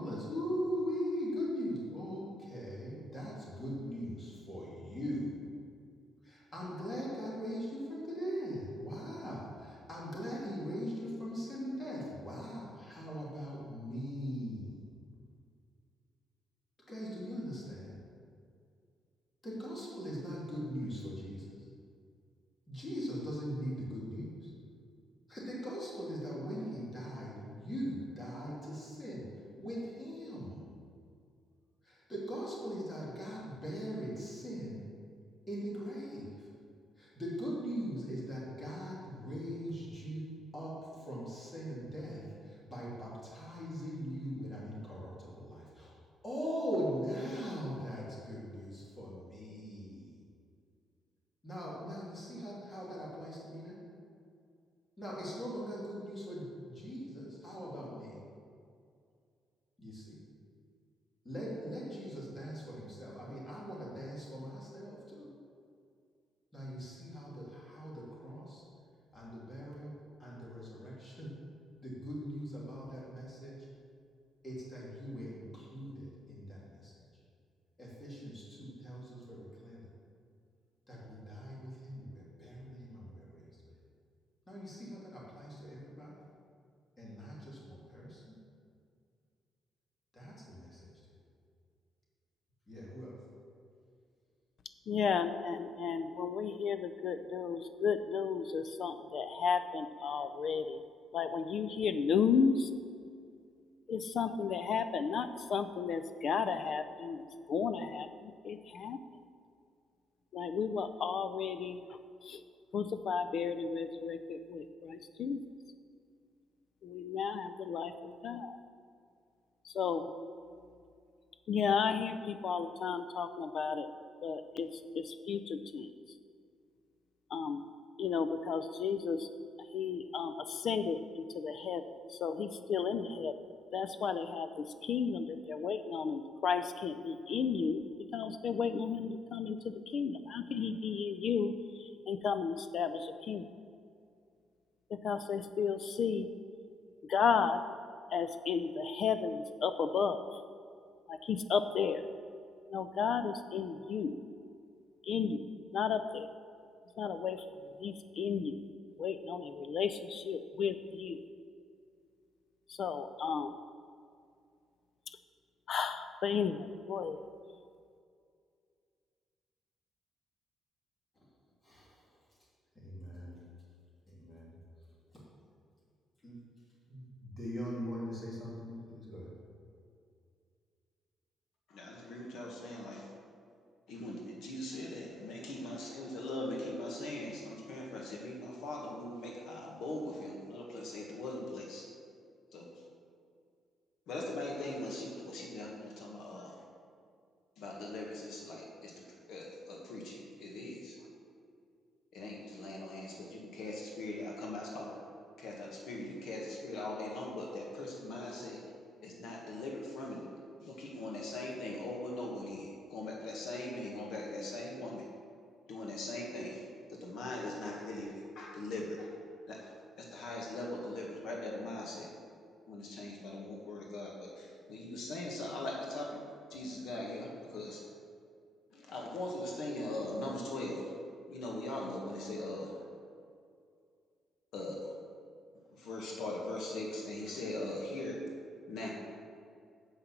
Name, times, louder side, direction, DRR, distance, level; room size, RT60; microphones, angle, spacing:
voice 1, 0.0-5.4 6.2-14.9 16.9-18.0 19.4-21.7 22.7-24.5 25.3-29.3 29.6-30.6 31.8-34.9 35.5-36.5 37.0-50.2 51.4-53.8 55.0-58.2 59.8-60.2 61.2-65.3 66.5-68.6 69.1-69.9 70.2-71.4 71.8-73.7 74.4-76.9 77.8-79.9 80.9-83.5 84.5-86.2 87.0-88.4 90.1-90.9 92.7-93.2 171.6-172.1 172.8-173.4 174.1-174.5 175.1-175.2 176.2-176.4 176.9-179.3, equal, 20° left, -6 dB, 2.7 m, -41 dB
voice 2, 94.9-100.8 101.1-102.7 103.9-109.0 110.3-112.4 112.7-115.4 116.8-118.6 119.6-120.1 121.5-123.9 124.2-125.9 127.3-127.6 128.0-129.3 129.6-133.4 133.7-137.8 138.1-141.5 141.8-143.5 144.9-146.3 147.1-147.6 148.1-150.4 151.1-152.0 152.7-154.2 155.0-155.5 155.7-156.3 157.0-158.6 159.0-161.2 162.7-163.6 165.7-167.2, left 6 dB, 55° left, 11 dB, 0.5 m, -33 dB
voice 3, 181.7-183.1 183.9-191.9 192.5-192.7 194.1-196.6 197.6-201.1 202.1-205.1 205.4-208.6 209.0-210.3 210.6-215.1 215.7-216.6 216.9-219.2 219.5-222.1 222.7-226.2 226.5-227.8 228.7-230.9 231.3-232.8 234.5-234.9 235.7-238.2 238.7-238.9, left 1 dB, 80° left, -1 dB, 1.5 m, -41 dB
8.0 x 5.9 x 7.2 m, 2.3 s
cardioid pair, 130°, 0 cm